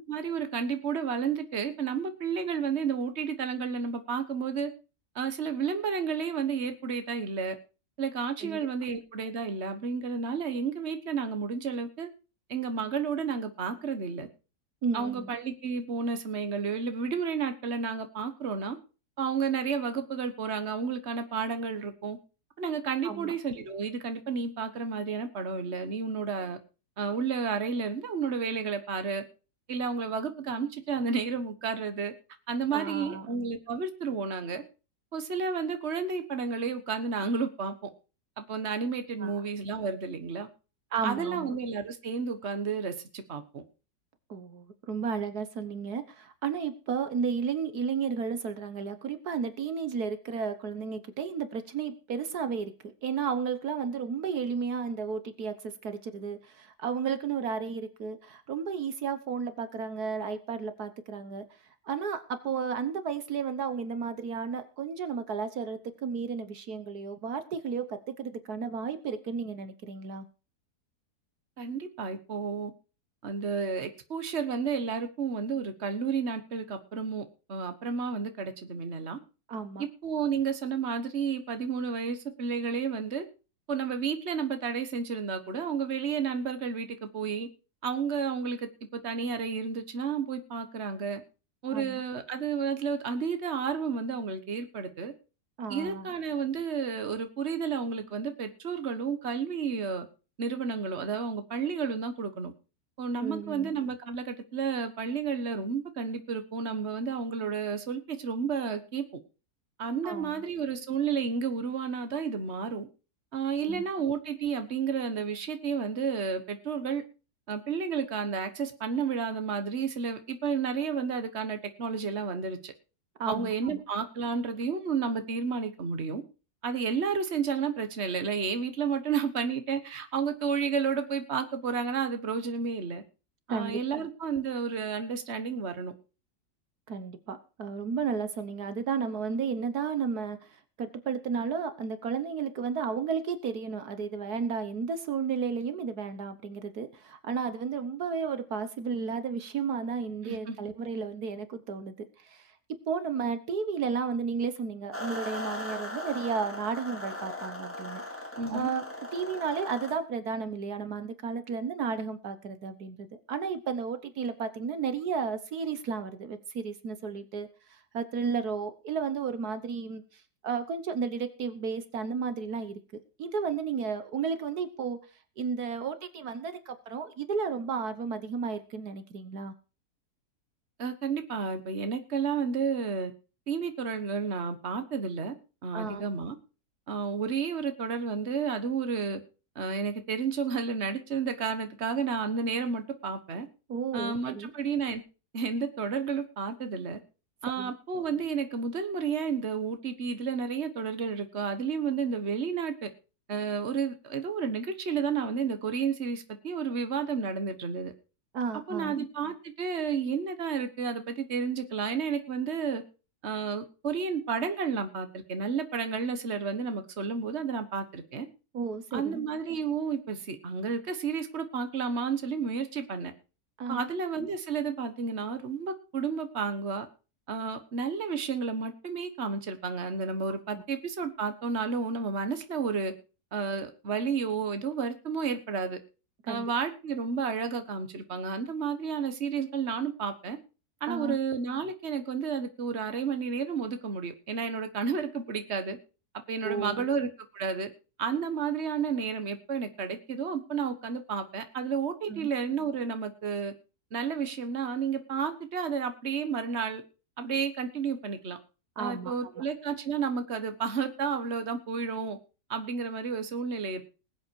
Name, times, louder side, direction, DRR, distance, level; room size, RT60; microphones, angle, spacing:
voice 1, 0.0-4.7 5.2-7.6 8.0-12.1 12.5-14.3 14.9-18.8 19.2-22.2 22.6-26.6 27.0-29.2 29.7-32.1 32.5-34.6 35.1-37.7 38.4-40.5 41.0-43.6 71.6-72.7 73.2-77.2 77.5-79.2 79.8-83.3 83.7-87.5 87.8-91.2 91.6-95.1 95.7-100.1 100.4-102.5 103.0-109.1 109.8-112.9 113.3-117.0 117.5-122.7 123.3-126.2 126.6-133.0 133.5-135.9 150.3-150.6 158.4-158.7 180.8-183.1 183.5-185.3 185.6-186.4 186.9-189.2 189.6-193.5 193.9-195.0 195.3-197.0 197.4-202.9 203.3-207.9 208.7-212.8 213.2-218.3 218.9-223.1 223.7-226.9 227.3-232.9 233.3-235.8 236.3-240.4 240.8-245.8 246.3-247.1 247.3-247.7 248.0-253.5 253.9-256.8 257.2-258.4 258.8-262.2 262.5-263.8, right 6 dB, 45° right, 8 dB, 1.6 m, -31 dB
voice 2, 14.8-15.3 23.0-23.3 32.7-33.3 39.2-39.3 40.9-41.5 44.3-61.4 61.9-70.3 79.5-79.9 91.7-92.0 95.6-96.1 103.2-103.7 110.0-110.4 113.6-113.8 123.2-123.8 133.5-133.8 136.9-140.5 140.8-152.5 152.9-158.0 158.5-158.8 159.1-172.8 173.2-175.0 175.4-179.5 185.7-186.0 193.7-194.5 197.6-197.7 208.3-208.9 218.5-219.2 223.6-223.9 236.2-236.5 240.9-241.2 246.4-246.9 252.1-252.3 258.8-259.4, right 6 dB, 75° right, 11 dB, 1.7 m, -33 dB
sound 1, 154.9-160.0, left 1 dB, 10° left, 2.3 m, -38 dB
20.5 x 8.1 x 4.7 m, 0.34 s
omnidirectional pair, 1.7 m